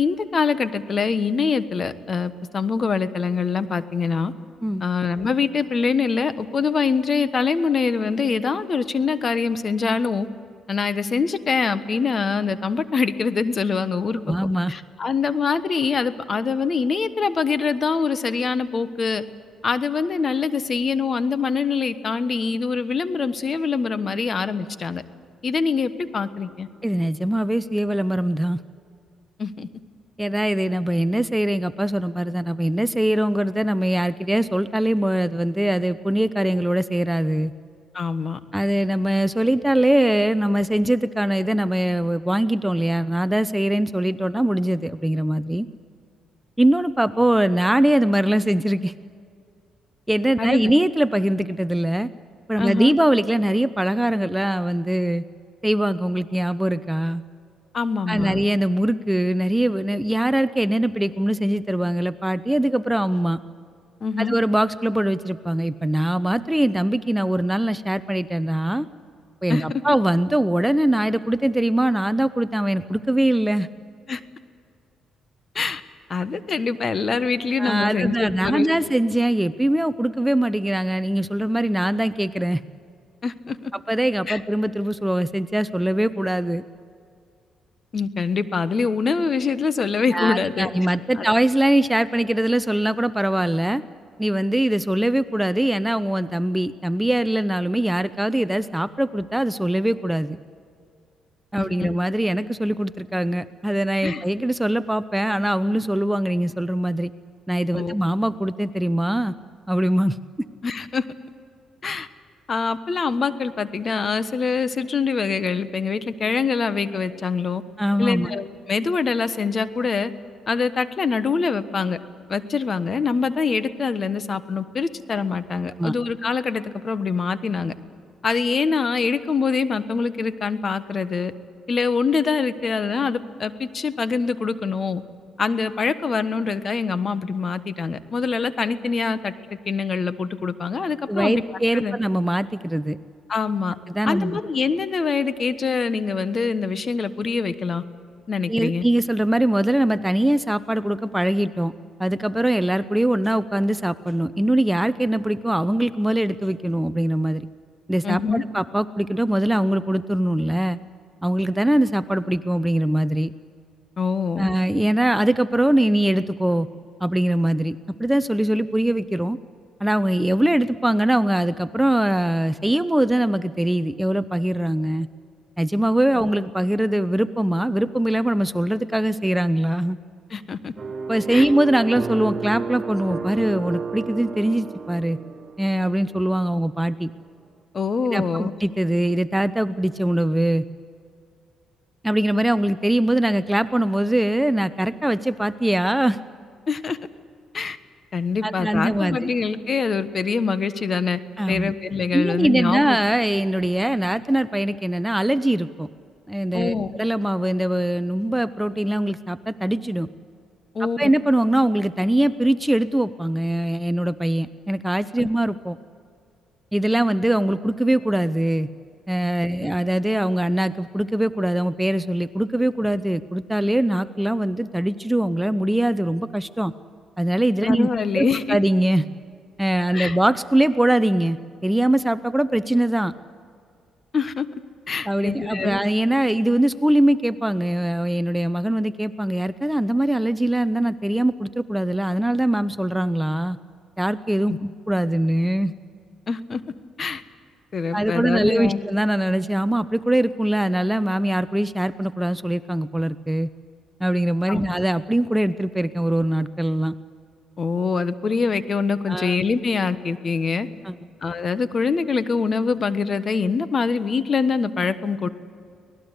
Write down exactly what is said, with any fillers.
இந்த காலகட்டத்தில இணையத்தில அ இப்ப சமூக வலைதளங்கள்லாம் பார்த்தீங்கன்னா, ம். அ நம்ம வீட்டு பிள்ளைன்னு இல்ல, பொதுவா இன்றைய தலைமுறையினர் வந்து ஏதாவது ஒரு சின்ன காரியம் செஞ்சாலும், "நான் இத செஞ்சுட்டேன்" அப்படின்னு அந்த தம்பட்டம் அடிக்கிறதுன்னு சொல்லுவாங்க ஊர் பக்கம். ஆமா. அந்த மாதிரி அத அத வந்து இணையத்தில பகிர்றது தான் ஒரு சரியான போக்கு. அது வந்து நல்லது செய்யணும் அந்த மனநிலை தாண்டி, இது ஒரு விளம்பரம், சுய விளம்பரம் மாரி ஆரம்பிச்சுட்டாங்க. இத நீங்க எப்படி பார்க்குறீங்க? இது நிஜமாவே சுய விளம்பரம் தான். ஏன்னா, இது நம்ம என்ன செய்றோம் எங்க அப்பா சொன்ன மாரி தான். நம்ம என்ன செய்றோங்கிறத நம்ம யார்கிட்டயாவது சொல்ட்டாலே ம அது வந்து அது புண்ணிய காரியங்களோட சேராது. ஆமா. அது நம்ம சொல்லிட்டாலே நம்ம செஞ்சதுக்கான இத நம்ம வாங்கிட்டோம் இல்லையா? நான் தான் செய்றேன்னு சொல்லிட்டோம்னா முடிஞ்சது அப்படிங்கிற மாதிரி. இன்னொன்னு பார்ப்போம், நானே அது மாரிலாம் செஞ்சிருக்கேன். என்னன்னா, அடடா! இணையத்தில பகிர்ந்துக்கிட்டதில்ல. இப்ப நம்ம ஆஹா. தீபாவளிக்குலாம் நெறைய பலகாரங்கள்லாம் வந்து செய்வாங்க. உங்களுக்கு ஞாபகம் இருக்கா? அ ஆமாமா. நெறைய இந்த முறுக்கு, நெறைய ந யார் யாருக்கு என்னென்ன பிடிக்கும்னு செஞ்சு தருவாங்கல்ல பாட்டி, அதுக்கப்புறம் அம்மா. அது ம்ஹ்ம். ஒரு பாக்ஸ்குள்ள போட்டு வச்சிருப்பாங்க. இப்ப நான் மாத்திரம் என் தம்பிக்கு நான் ஒரு நாள் நான் ஷேர் பண்ணிட்டேன்னா, இப்ப எங்க அப்பா வந்த உடனே நான் இத குடுத்தேன் தெரியுமா? நான் தான் குடுத்தேன். அவன் எனக்கு குடுக்கவே இல்ல. அது கண்டிப்பா எல்லார் வீட்லயும் அ நம்ம செஞ்ச அதுதான் ஒரு நான் தான் செஞ்சேன். எப்பயுமே அவ குடுக்கவே மாட்டேங்கிறாங்க. நீங்க சொல்ற மாரி நான் தான் கேட்கிறேன். அப்பதான் எங்க அப்பா திரும்ப திரும்ப சொல்லுவாங்க. செஞ்சா சொல்லவே கூடாது. ம். கண்டிப்பா. அதுலயும் உணவு விஷயத்துல சொல்லவே கூடாது. அதுதான். நீ மத்த அது டாய்ஸ்லாம் நீ ஷேர் பண்ணிக்கிறதுல சொல்லனா கூட பரவால்ல. நீ வந்து இத சொல்லவே கூடாது. ஏன்னா, அவங்க உன் தம்பி. தம்பியா இல்லனாலுமே யாருக்காவது ஏதாவது சாப்பிட குடுத்தா அத சொல்லவே கூடாது. அப்படிங்கிற மாதிரி எனக்கு சொல்லிக் குடுத்துருக்காங்க. அத நான் என் பையன்கிட்ட சொல்ல பாப்பேன். ஆனா, அவங்களும் சொல்லுவாங்க நீங்க சொல்ற மாதிரி. நான் இது ஓ! வந்து மாமாக்கு குடுத்தேன் தெரியுமா? அப்படிம்பாங்க. அ அப்பலாம் அம்மாக்கள் பார்த்தீங்கன்னா, சில சிற்றுண்டி வகைகள் இப்ப எங்க வீட்ல கிழங்கெல்லாம் வேக வச்சாங்களோ, இல்ல ஆமாமா. இந்த மெதுவடைலாம் செஞ்சா கூட, அத தட்ல நடுவுல வைப்பாங்க. வச்சுருவாங்க. நம்ம தான் எடுத்து அதுலேருந்து சாப்பிடணும். பிரிச்சு தர மாட்டாங்க. ஆமா. அது ஒரு காலகட்டத்துக்கு அப்புறம் அப்படி மாத்தினாங்க. அது ஏன்னா, எடுக்கும்போதே மத்தவங்களுக்கு இருக்கான்னு பார்க்குறது. இல்ல ஒன்று தான் இருக்கு. அதனால அத அ பிச்சு பகிர்ந்து குடுக்கணும். அந்த பழக்கம் வரணுன்றதுக்காக எங்க அம்மா அப்படி மாத்திட்டாங்க. முதல்லலாம் தனித்தனியா தட்டு, கிண்ணங்கள்ல போட்டு குடுப்பாங்க. அதுக்கப்புறம் அப்படி வயதுக்கு பண்றது ஏற்ப நம்ம மாத்திக்கிறது. ஆமா. அதுதான் அந்த நம்ம மாதிரி எந்தெந்த வயதுக்கு ஏற்ற நீங்க வந்து இந்த விஷயங்கள புரிய வைக்கலாம் நீங்க நினைக்கிறீங்க? நீங்க சொல்ற மாரி முதல்ல நம்ம தனியா சாப்பாடு குடுக்க பழகிட்டோம். அதுக்கப்புறம் எல்லார் கூடயும் ஒண்ணா உட்காந்து சாப்பிடணும். இன்னொன்னு யாருக்கு என்ன பிடிக்கும் அவங்களுக்கு முதல்ல எடுத்து வைக்கணும் அப்படிங்கிற மாதிரி. இந்த ம்ஹ்ம். சாப்பாடு இப்ப அப்பாவுக்கு பிடிக்கும்னா முதல்ல அவங்களுக்கு குடுத்துரணும்ல. அவங்களுக்கு தானே அந்த சாப்பாடு பிடிக்கும் அப்படிங்கிற மாதிரி. ஓ! அ ஏன்னா அதுக்கப்புறம் நீ நீ எடுத்துக்கோ அப்படிங்கிற மாதிரி. அப்படிதான் சொல்லி சொல்லி புரிய வைக்கிறோம். ஆனா அவங்க எவ்வளோ எடுத்துப்பாங்கன்னு அவங்க அதுக்கப்புறம் செய்யும்போது தான் நமக்கு தெரியுது. எவ்வளோ பகிர்றாங்க. நிஜமாவே அவங்களுக்கு பகிர்றது விருப்பமா? விருப்பம் இல்லாம நம்ம சொல்றதுக்காக செய்றாங்களா? இப்ப செய்யும்போது நாங்கலாம் சொல்லுவோம். கிளாப்லாம் பண்ணுவோம். "பாரு உனக்கு பிடிக்குதுன்னு தெரிஞ்சிருச்சு பாரு" அ அப்படின்னு சொல்லுவாங்க அவங்க பாட்டி. "இது ஓ! அப்பாவுக்கு பிடித்தது. இது தாத்தாவுக்கு பிடிச்ச உணவு." அப்படிங்கிற மாரி அவங்களுக்கு தெரியும்போது நாங்க கிளாப் பண்ணும்போது, "நான் கரெக்ட்டா வச்சேன் பாத்தியா?" கண்டிப்பா. அது அந்த தாத்தா, மாதிரி. பாட்டிகளுக்கே அது ஒரு பெரிய மகிழ்ச்சி தானே. பேர, ஆமா. பிள்ளைகள் இன்னொன்னு வந்து என்னன்னா, ஞாபகம் என்னுடைய நாத்தனார் பையனுக்கு என்னன்னா அலர்ஜி இருக்கும். இந்த ஓ! கடலை மாவு, இந்த வ ரொம்ப புரோட்டீன்லாம் அவங்களுக்கு சாப்பிட்டா தடிச்சிடும். ஓ! அப்ப என்ன பண்ணுவாங்கன்னா, அவங்களுக்கு தனியா பிரிச்சு எடுத்து வைப்பாங்க, என்னோட பையன். எனக்கு ஆச்சரியமா இருக்கும். இதெல்லாம் வந்து அவங்களுக்கு குடுக்கவே கூடாது. அ அதாவது அவங்க அண்ணாக்கு குடுக்கவே கூடாது. அவங்க பேர சொல்லி குடுக்கவே கூடாது. குடுத்தாலே நாக்குலாம் வந்து தடிச்சிடும். அவங்களால முடியாது. ரொம்ப கஷ்டம். அதனால இதெல்லாம் நீங்க குடுக்கவே பரவாயில்லையே! குடுக்காதீங்க. அ அந்த பாக்ஸ்க்குள்ளேயே போடாதீங்க. தெரியாம சாப்பிட்டா கூட பிரச்சனை தான். அப்படி இது அப்ப ஏன்னா இது வந்து ஸ்கூல்லயுமே கேட்பாங்க. என்னுடைய மகன் வந்து கேட்பாங்க. யாருக்காவது அந்த மாரி அலர்ஜிலாம் இருந்தா நான் தெரியாம குடுத்துறக்கூடாதுல்ல. அதனால தான் மேம் சொல்றாங்களா? யாருக்கும் எதுவும் குடுக்கக்கூடாதுன்னு. அது சிறப்பு. கூட நல்ல அதாவது விஷயம் தான் நான் நெனச்சேன். ஆமா அப்படி கூட இருக்கும்ல. அதனால மேம் யார் கூடயும் ஷேர் பண்ணக்கூடாதுன்னு சொல்லியிருக்காங்க போல இருக்கு. அப்படிங்கிற மாரி நான் அத அப்படியும் கூட எடுத்துட்டு போயிருக்கேன் ஒரு ஒரு நாட்கள்லாம். ஓ! அது புரிய வைக்க இன்னும் ஆ. கொஞ்சம் எளிமையாக்கியிருக்கீங்க. ஆ. அதாவது குழந்தைகளுக்கு உணவு பகிர்றத எந்த மாதிரி வீட்லருந்து அந்த பழக்கம் கொண்டு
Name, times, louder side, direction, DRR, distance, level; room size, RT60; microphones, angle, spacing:
voice 1, 0.0-4.3 4.8-10.3 10.7-14.3 14.7-19.2 19.6-25.0 25.4-26.7 29.4-29.7 37.9-38.4 50.4-50.7 52.6-52.9 57.7-58.4 64.0-64.3 69.5-69.6 74.1-74.2 75.5-75.8 76.1-78.9 83.2-83.7 84.3-84.4 87.9-91.3 101.6-101.9 104.0-104.2 107.7-107.9 110.6-111.0 111.8-112.1 112.5-117.6 118.0-120.1 120.5-122.0 122.3-127.7 128.2-131.3 131.7-135.0 135.4-139.3 139.7-141.4 141.7-142.0 143.3-143.7 144.1-147.8 148.3-148.9 158.0-158.4 164.0-164.5 180.3-180.7 181.3-181.5 187.7-188.5 196.7-197.0 197.5-197.8 198.1-201.2 201.5-203.0 206.5-206.9 210.7-211.0 215.2-215.3 219.4-219.6 227.6-228.6 229.9-230.2 234.1-234.5 234.9-235.8 244.5-244.6 246.3-246.6 247.0-247.2 247.7-248.8 254.5-254.6 257.6-260.7 261.2-265.3, left 5 dB, 40° left, 12 dB, 1.3 m, -24 dB
voice 2, 14.2-14.7 26.8-28.6 30.2-37.5 38.5-45.7 46.6-48.9 50.1-52.1 52.5-55.2 55.6-57.2 58.1-63.4 64.2-68.9 69.4-73.7 77.6-82.6 83.7-86.6 90.1-93.8 94.2-100.4 101.5-107.1 107.5-109.3 109.7-110.5 117.8-118.3 125.8-125.9 141.1-143.0 143.9-144.4 148.5-151.7 152.0-157.5 157.9-158.2 158.5-160.8 161.2-163.3 164.4-166.7 167.0-169.4 169.8-175.1 175.6-180.0 181.1-185.2 185.6-187.1 188.1-190.6 192.0-196.2 198.4-199.3 201.4-201.7 202.1-205.9 206.3-210.1 211.0-215.8 216.7-218.7 219.1-226.7 227.2-227.9 228.1-229.0 229.6-231.4 231.6-233.1 235.1-243.6 244.0-245.7 247.9-253.5 254.0-256.9 259.1-259.4 260.8-261.0, right 1 dB, 5° right, 13 dB, 0.7 m, -22 dB
sound 1, 180.8-186.0, right 5 dB, 35° right, 0.9 m, -32 dB
25.0 x 19.0 x 8.2 m, 2.3 s
cardioid pair, 90°, 0 cm